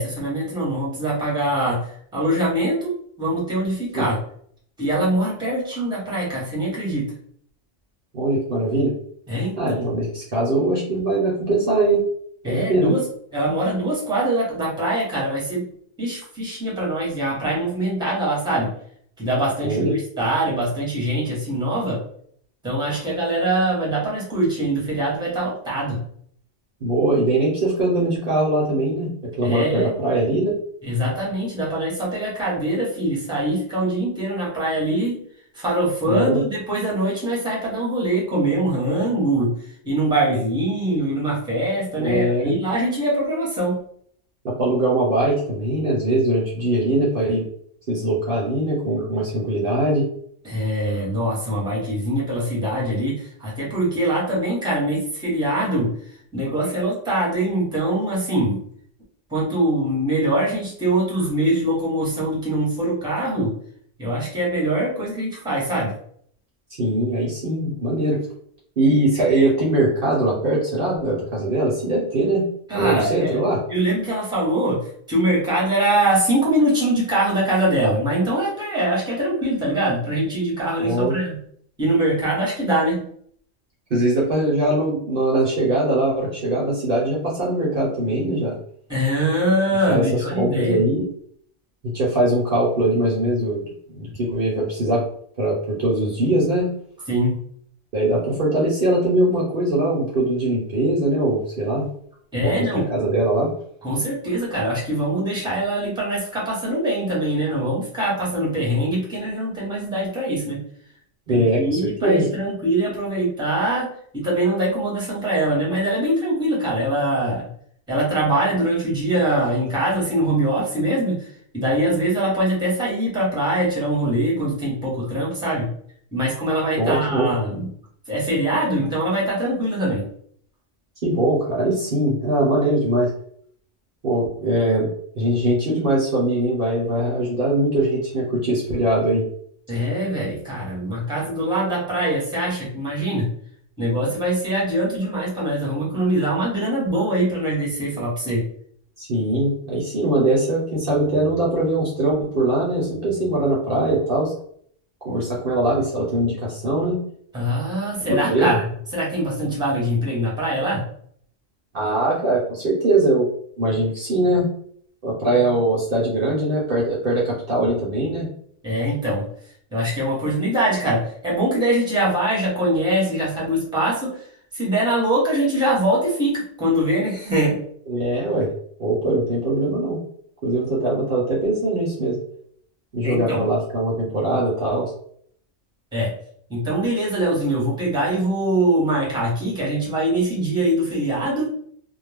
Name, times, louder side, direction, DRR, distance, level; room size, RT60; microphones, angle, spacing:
voice 1, 0.0-1.9 2.1-4.2 4.8-7.1 9.3-9.9 12.4-13.0 13.3-15.6 16.0-18.7 19.2-22.0 22.6-26.0 29.4-29.9 30.8-35.2 35.5-39.5 39.8-43.8 50.4-55.9 56.3-58.6 59.3-63.5 64.0-65.9 72.7-73.4 73.7-81.4 81.8-83.0 88.9-90.8 97.1-97.4 102.3-102.9 103.8-110.6 111.3-113.9 114.1-117.5 117.9-121.3 121.5-125.7 126.1-127.7 128.1-130.1 139.7-143.3 143.8-148.4 157.3-158.6 158.9-160.8 168.6-169.2 169.7-174.2 174.5-177.6 183.0-183.4 185.9-186.1 186.5-191.5, right 1 dB, 5° right, -6 dB, 0.9 m, -23 dB
voice 2, 8.1-8.9 9.6-12.0 12.4-12.9 19.6-19.9 26.8-29.1 29.4-30.5 36.1-36.4 42.0-42.5 44.4-47.4 47.9-50.1 66.8-68.2 68.8-73.6 80.8-81.2 83.9-88.6 89.9-91.1 91.8-93.7 94.0-95.0 95.4-96.7 97.9-101.9 102.4-103.5 111.3-112.3 126.8-127.3 131.0-133.1 134.0-134.9 135.2-139.2 149.0-154.3 155.0-157.0 158.1-158.5 161.7-163.3 163.6-164.5 165.0-168.3 177.9-178.5 178.8-180.0 180.4-182.2 182.9-184.9, right 1 dB, 55° right, -4 dB, 0.8 m, -21 dB
2.3 x 2.1 x 3.3 m, 0.62 s
omnidirectional pair, 1.2 m